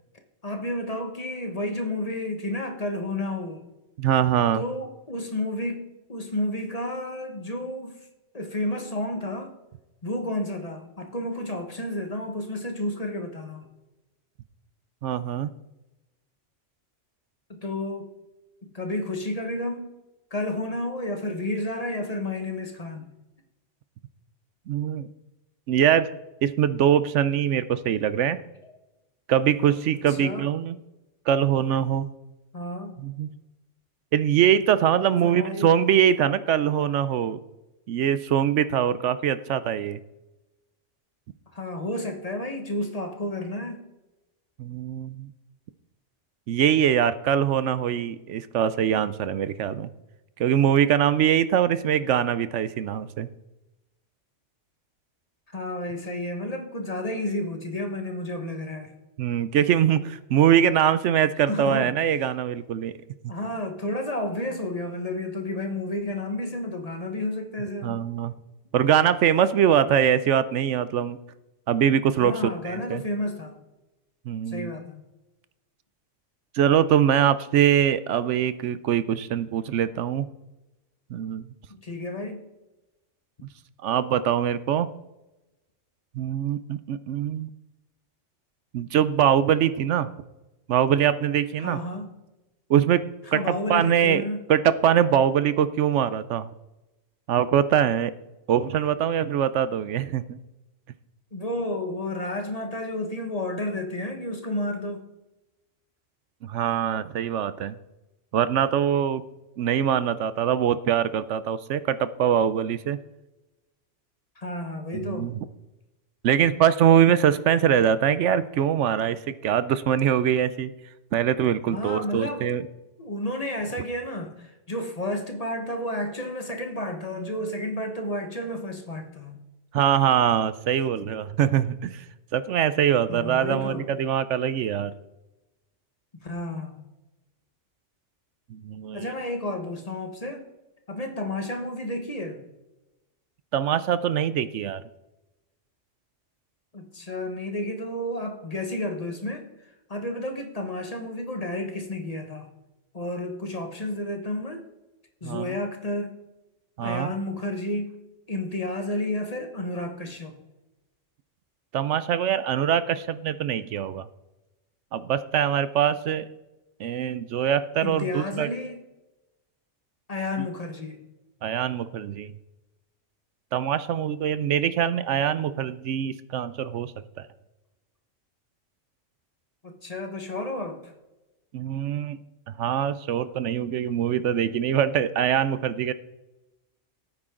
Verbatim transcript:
आप ये बताओ कि वही जो मूवी थी ना, कल हो ना हो, हाँ तो हाँ। उस मूवी उस मूवी का जो फेमस सॉन्ग था वो कौन सा था? आपको मैं कुछ ऑप्शंस देता हूँ, आप उसमें से चूज करके बताना। हाँ हाँ। तो कभी खुशी कभी गम, कल हो ना हो, या फिर वीर ज़ारा, या फिर माय नेम इज खान। हम्म, यार इसमें दो ऑप्शन ही मेरे को सही लग रहे हैं। कभी खुशी कभी अच्छा। गम, कल हो ना हो। हाँ यार यही तो था, मतलब मूवी में फाइनल। सॉन्ग भी यही था ना, कल हो ना हो। ये सॉन्ग भी था और काफी अच्छा था ये। हाँ, हो सकता है भाई, चूज तो आपको करना है। हम्म, यही है यार, कल हो ना हो ही इसका सही आंसर है मेरे ख्याल में। क्योंकि मूवी का नाम भी यही था और इसमें एक गाना भी था इसी नाम से। हाँ भाई सही है, मतलब कुछ ज्यादा इजी पूछ दिया मैंने, मुझे अब लग रहा है। हम्म, क्योंकि मूवी के नाम से मैच करता हुआ है ना हाँ। ये गाना बिल्कुल ही। हाँ, थोड़ा सा ऑब्वियस हो गया मतलब ये तो, कि भाई मूवी का नाम भी सेम है तो गाना भी हो सकता है सेम। हाँ, और गाना फेमस भी हुआ था, ये ऐसी बात नहीं है मतलब। अभी भी कुछ लोग हाँ हाँ, सुनते हैं गाना तो इसे। फेमस था। सही हम्म। बात है। चलो तो मैं आपसे अब एक कोई क्वेश्चन पूछ लेता हूँ। हम्म, ठीक है भाई। आप बताओ मेरे को। हम्म, हम्म, हम्म, जो बाहुबली थी ना, बाहुबली आपने देखी है ना, हाँ हाँ। उसमें हाँ, बाहुबली कटप्पा ने देखी है मैंने। कटप्पा ने बाहुबली को क्यों मारा था? आपको पता है? ऑप्शन बताऊं या फिर बता दोगे? वो वो राजमाता जो होती है वो ऑर्डर देती है कि उसको मार दो। हाँ सही बात है। वरना तो वो नहीं मानना चाहता था, बहुत प्यार करता था उससे, कटप्पा बाहुबली से। हाँ हाँ, वही तो। हम्म। लेकिन फर्स्ट मूवी में सस्पेंस रह जाता है कि यार क्यों मारा, इससे क्या दुश्मनी हो गई ऐसी। पहले तो बिल्कुल हाँ दोस्त दोस्त थे। मतलब उन्होंने ऐसा किया ना, जो फर्स्ट पार्ट था वो एक्चुअल में सेकंड पार्ट था, और जो सेकंड पार्ट था वो एक्चुअल में फर्स्ट पार्ट था। हाँ हाँ सही बोल रहे हो। सच में ऐसा ही होता, हाँ राजा वही तो। मौली का दिमाग अलग ही है यार। हाँ। अच्छा, मैं एक और पूछता हूँ आपसे। आपने तमाशा मूवी देखी है? तमाशा तो नहीं देखी यार। अच्छा, नहीं देखी तो आप गैस ही कर दो इसमें। आप ये बताओ कि तमाशा मूवी को डायरेक्ट किसने किया था? और कुछ ऑप्शंस दे देता हूँ मैं। जोया हाँ अख्तर, अयान हाँ। मुखर्जी, इम्तियाज अली, या फिर अनुराग कश्यप। तमाशा को यार अनुराग कश्यप ने तो नहीं किया होगा। अब बचता है हमारे पास ए, जोया अख्तर और इम्तियाज दूसरा। अली, अयान मुखर्जी। अयान मुखर्जी। तमाशा मूवी को यार मेरे ख्याल में अयान मुखर्जी इसका आंसर हो सकता है। अच्छा, तो श्योर हो आप? हम्म। हाँ श्योर तो नहीं हूँ क्योंकि मूवी तो देखी नहीं, बट अयान मुखर्जी के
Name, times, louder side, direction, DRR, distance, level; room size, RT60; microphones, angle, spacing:
voice 1, 0.4-3.6 4.5-7.9 8.3-9.5 10.0-13.7 17.5-18.1 18.6-19.9 20.3-23.1 28.6-28.7 30.1-30.5 32.5-33.0 35.0-35.8 41.5-43.8 55.5-58.9 61.5-61.9 63.3-68.0 72.2-73.6 74.5-75.0 81.7-82.4 91.6-92.1 93.3-94.4 101.3-105.0 114.4-115.3 121.7-122.5 123.0-129.4 133.1-133.8 136.1-136.9 138.9-140.4 140.9-142.4 146.7-149.5 149.9-152.5 152.9-154.6 155.2-156.1 156.8-157.9 158.3-160.3 167.8-168.8 170.1-171.0 179.6-180.9, left 1 dB, 30° left, 5 dB, 1.3 m, -31 dB
voice 2, 4.0-4.6 15.0-15.5 24.7-25.1 25.7-26.1 26.4-28.4 29.3-30.8 31.3-32.1 33.0-33.3 34.1-37.4 37.9-40.0 44.6-45.3 46.5-49.9 50.4-53.3 59.2-62.9 67.8-68.3 68.7-71.2 71.7-72.3 72.6-73.0 74.3-74.7 76.5-80.2 81.1-81.5 83.8-84.9 86.1-87.5 88.7-90.1 90.7-91.8 92.7-94.2 94.5-96.5 97.3-98.1 98.5-100.4 106.4-107.7 108.3-109.2 109.6-113.0 114.9-115.4 116.2-120.7 121.1-122.6 129.7-132.0 132.3-134.9 138.5-139.1 143.5-144.8 155.2-155.6 156.8-157.1 161.7-164.1 164.9-166.3 166.8-168.5 170.4-170.5 171.4-172.3 173.5-176.9 177.2-177.3 181.5-182.2 182.5-185.9, right 9 dB, 75° right, 14 dB, 0.9 m, -23 dB
16.5 x 9.0 x 3.7 m, 0.99 s
omnidirectional pair, 1.3 m